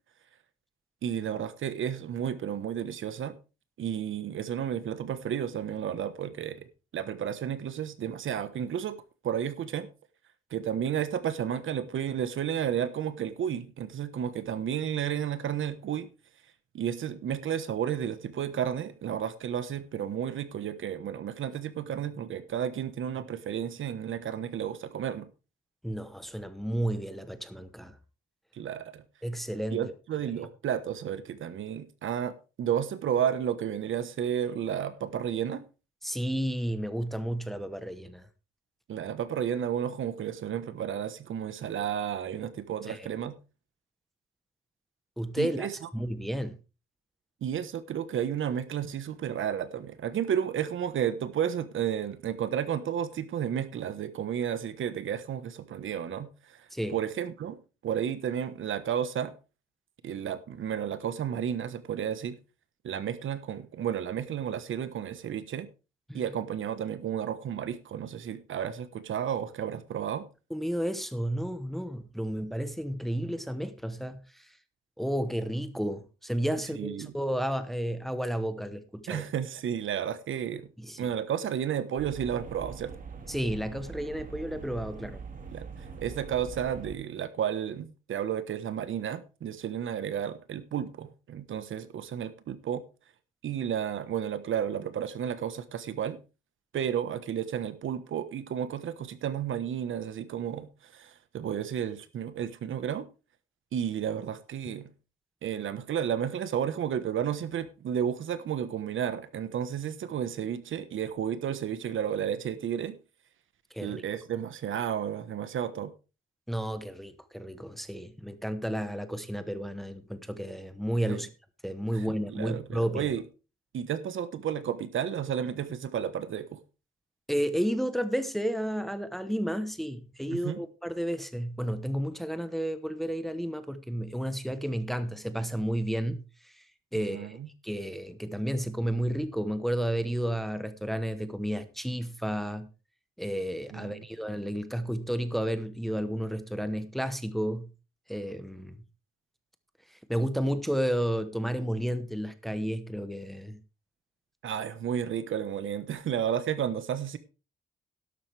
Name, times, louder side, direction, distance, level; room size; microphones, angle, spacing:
voice 1, 1.0-3.4 3.8-6.7 6.9-9.0 9.2-9.9 10.5-16.1 16.7-25.3 28.5-29.0 29.7-35.6 38.9-43.4 45.4-45.8 47.4-56.6 56.9-57.6 57.8-59.3 60.0-62.4 62.8-65.7 66.1-70.2 76.8-77.1 79.1-80.7 81.0-82.9 85.5-85.7 86.0-92.8 93.4-96.2 96.7-103.1 103.7-104.9 105.4-113.0 113.8-115.9 121.1-121.2 121.9-123.2 123.7-126.6 130.3-130.6 136.9-137.5 143.7-144.1 154.4-157.2, right 9 dB, 75° right, 1.2 m, -32 dB
voice 2, 25.8-28.0 29.2-29.8 36.0-38.3 42.9-43.1 45.2-45.7 45.9-46.6 56.7-57.0 66.1-66.2 70.5-74.2 75.0-79.3 80.8-81.2 83.3-85.2 113.7-114.0 116.5-121.3 121.6-123.1 127.3-136.2 136.9-137.4 137.6-142.7 143.2-147.7 148.1-148.8 150.1-153.6, equal, ahead, 1.0 m, -32 dB
sound 1, 82.0-87.0, right 5 dB, 40° right, 1.9 m, -43 dB
12.0 x 12.0 x 3.4 m
wide cardioid pair, 155°, 21 cm